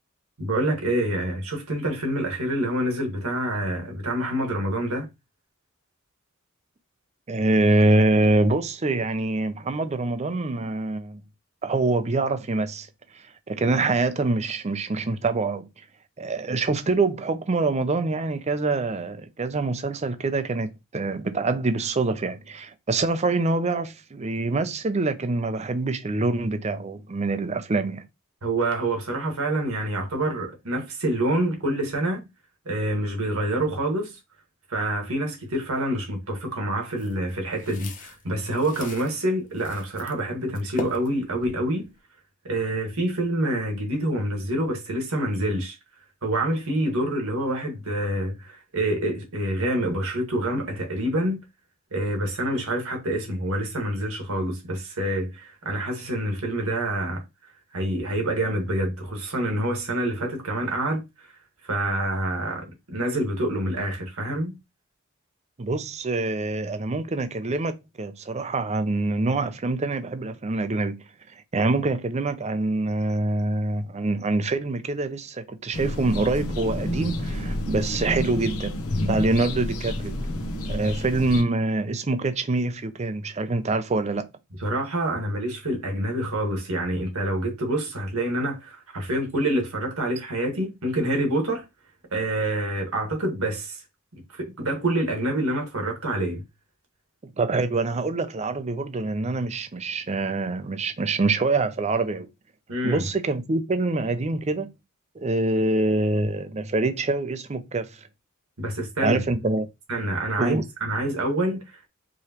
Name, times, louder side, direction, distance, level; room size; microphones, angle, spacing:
voice 1, 0.4-5.1 28.4-32.3 32.6-34.2 34.7-41.9 42.4-45.8 46.2-51.4 51.9-57.2 57.7-61.0 61.6-62.6 62.9-64.5 78.0-78.1 84.6-91.6 92.1-93.8 94.3-96.4 102.7-103.0 108.6-109.2 109.9-111.9, right 1 dB, 80° right, 1.7 m, -27 dB
voice 2, 7.3-11.2 11.6-12.9 13.1-15.7 16.2-28.0 65.6-71.0 71.5-78.8 79.1-80.2 80.7-84.3 97.2-102.3 102.8-104.7 105.2-107.9 109.0-109.7 110.4-110.6, right 2 dB, 30° right, 0.5 m, -25 dB
sound 1, 37.0-39.1 39.5-40.2 40.5-42.0, left 2 dB, 40° left, 0.6 m, -38 dB
sound 2, 75.7-81.4, left 1 dB, 85° left, 0.8 m, -29 dB
4.8 x 3.1 x 2.9 m
head